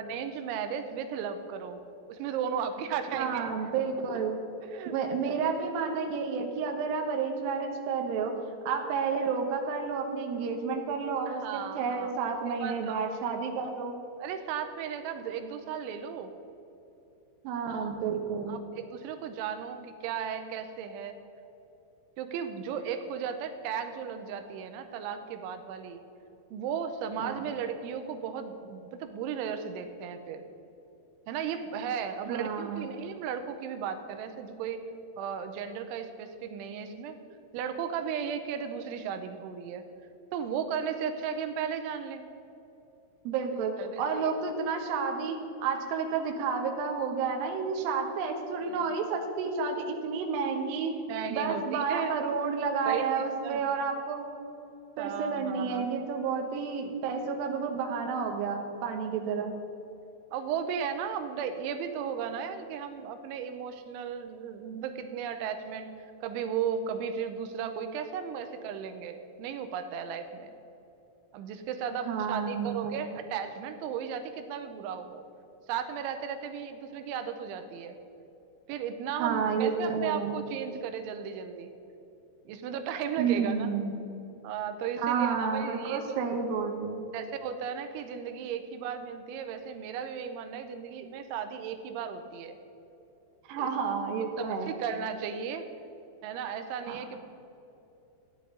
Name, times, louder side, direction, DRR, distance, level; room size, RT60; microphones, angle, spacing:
voice 1, 0.0-1.8 2.1-3.5 4.6-4.9 5.2-5.4 11.3-12.1 12.5-13.0 14.2-16.3 17.7-17.9 18.5-21.2 22.2-26.0 26.5-30.4 31.3-34.8 35.2-37.2 37.5-39.8 40.3-42.2 43.6-44.3 48.7-48.9 51.1-52.1 52.9-53.6 55.0-55.9 60.3-65.9 66.2-70.5 71.3-75.2 75.7-78.0 78.7-81.7 82.5-83.7 84.4-86.2 87.1-92.6 93.6-93.7 94.4-95.7 96.2-97.2, right 7 dB, 90° right, 8 dB, 3.1 m, -35 dB
voice 2, 3.1-4.4 4.9-8.3 8.7-11.4 11.8-14.0 17.4-18.6 27.2-27.4 32.2-32.9 43.2-51.0 51.3-54.3 55.0-59.5 72.1-73.0 79.2-80.4 83.2-84.0 85.0-87.1 93.5-94.7 96.9-97.0, right 5 dB, 75° right, 3 dB, 2.2 m, -30 dB
14.0 x 10.0 x 3.8 m, 2.9 s
omnidirectional pair, 5.4 m